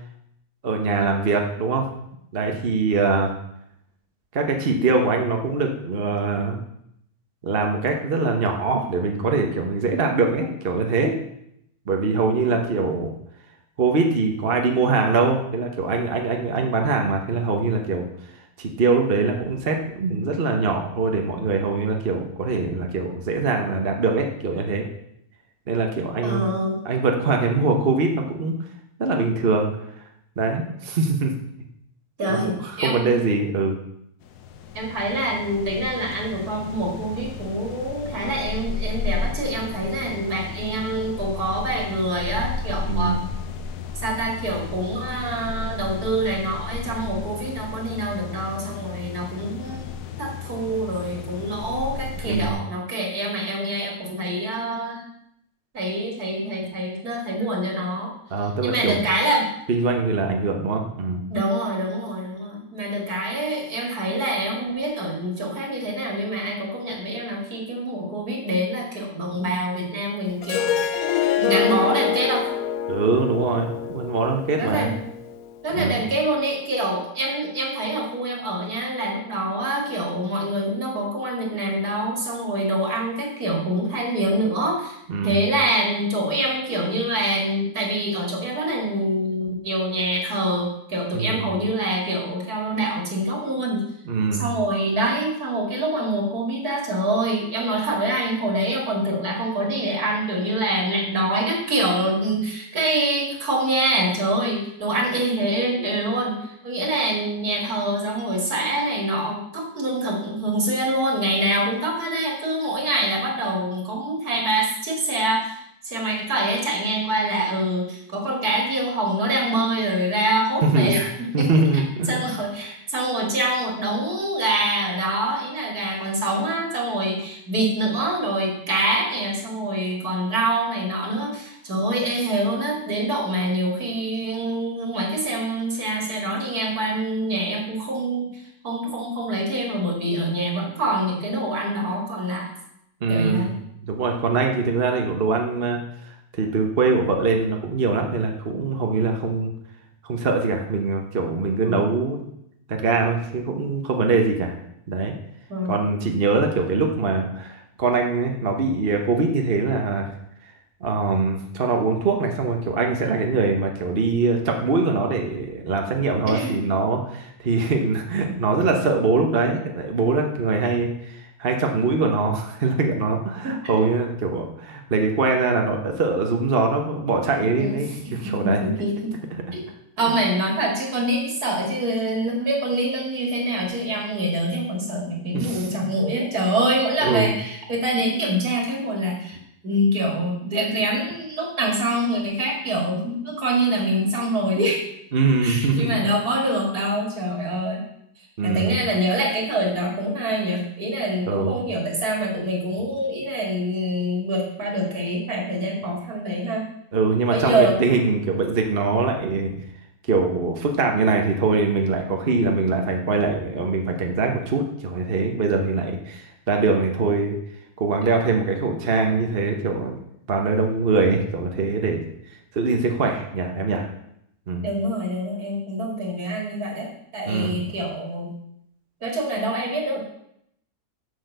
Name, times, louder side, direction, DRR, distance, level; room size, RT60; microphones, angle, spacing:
voice 1, 0.6-1.9 2.3-3.3 4.3-6.6 7.4-11.1 11.9-13.1 13.8-18.1 18.6-24.9 25.7-26.4 26.8-28.5 29.0-29.7 30.4-31.3 32.3-33.8 42.9-43.2 52.3-52.6 58.3-59.0 59.7-61.2 72.9-74.9 75.7-76.0 85.1-85.5 91.1-91.5 94.1-94.5 120.6-121.0 121.3-122.2 143.0-143.6 143.8-145.8 146.1-149.5 150.0-152.2 152.7-154.6 154.9-155.1 155.7-160.1 160.8-178.6 179.3-179.4 185.3-185.9 187.0-187.3 195.1-196.0 198.4-198.8 201.3-201.6 206.9-209.6 210.1-217.3 217.8-220.0 220.3-222.0 222.5-223.9 224.5-224.7 227.3-227.6, right 4 dB, 40° right, 3 dB, 1.2 m, -22 dB
voice 2, 26.2-26.8 32.2-33.2 34.7-43.3 44.0-49.8 50.2-55.1 55.7-58.1 58.6-59.5 61.3-72.4 74.6-74.9 75.6-85.0 85.2-93.8 94.3-121.1 121.4-121.5 121.7-121.8 122.1-142.5 143.1-143.5 151.6-151.8 155.5-155.8 166.2-166.6 173.4-173.7 177.4-177.8 178.2-179.1 179.5-179.7 180.0-189.4 189.6-194.8 195.4-197.8 198.4-206.6 207.3-207.8 224.6-228.3 229.0-230.1, right 1 dB, 75° right, 0 dB, 2.9 m, -25 dB
Road Train on the Tanami Track, 34.2-52.5, left 5 dB, 90° left, 1.3 m, -33 dB
Harp, 70.4-75.6, left 10 dB, 70° left, 1.1 m, -25 dB
7.8 x 7.0 x 6.7 m, 0.75 s
omnidirectional pair, 1.6 m